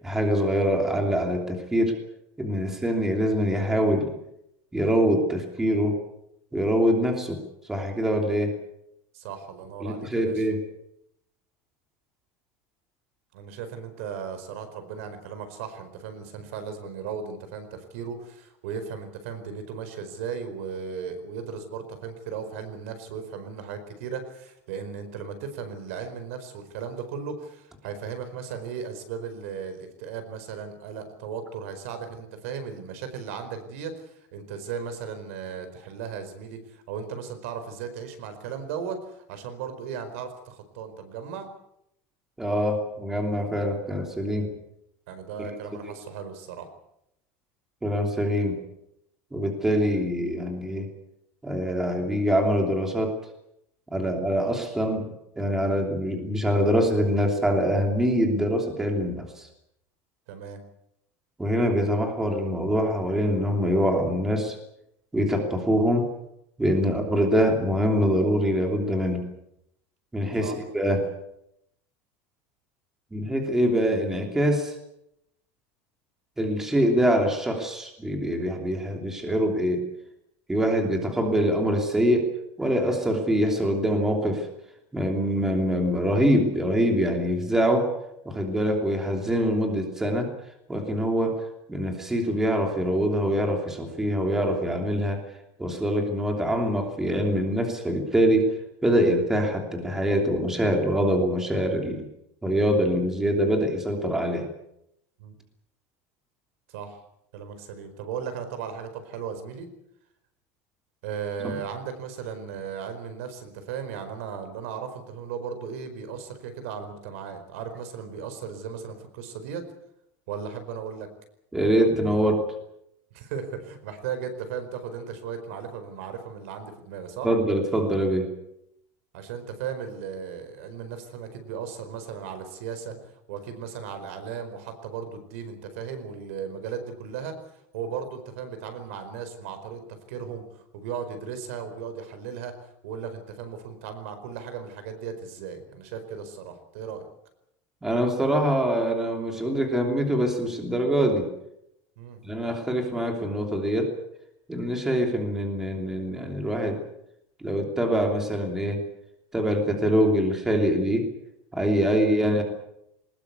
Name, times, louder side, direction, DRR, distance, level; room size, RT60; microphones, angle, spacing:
voice 1, 0.0-1.9 2.4-4.1 4.7-6.0 6.5-7.4 7.7-8.5 9.8-10.6 42.4-44.5 45.4-45.5 47.8-48.6 49.3-50.9 51.4-53.1 53.9-55.1 55.4-59.5 61.4-64.6 65.1-66.1 66.6-69.3 70.1-71.1 73.1-74.7 76.4-79.8 80.5-82.3 82.6-84.5 84.9-87.9 88.2-90.3 90.7-91.4 91.7-95.2 95.6-98.5 98.8-102.1 102.4-104.4 111.4-111.6 121.5-122.4 127.2-128.3 147.8-151.3 152.2-153.9 154.5-156.8 157.4-158.8 159.3-161.1 161.5-162.4, equal, 5° right, 2 dB, 3.0 m, -24 dB
voice 2, 9.1-10.4 13.3-41.5 45.1-46.7 54.0-54.2 60.3-60.6 66.8-67.0 70.4-70.6 105.2-105.4 106.7-107.0 107.3-109.7 111.0-119.7 120.3-121.1 123.1-127.3 129.1-139.8 140.1-142.5 142.8-147.1 152.0-152.2, right 7 dB, 70° right, 9 dB, 4.7 m, -36 dB
22.0 x 20.5 x 8.4 m, 0.80 s
cardioid pair, 180°, 8 cm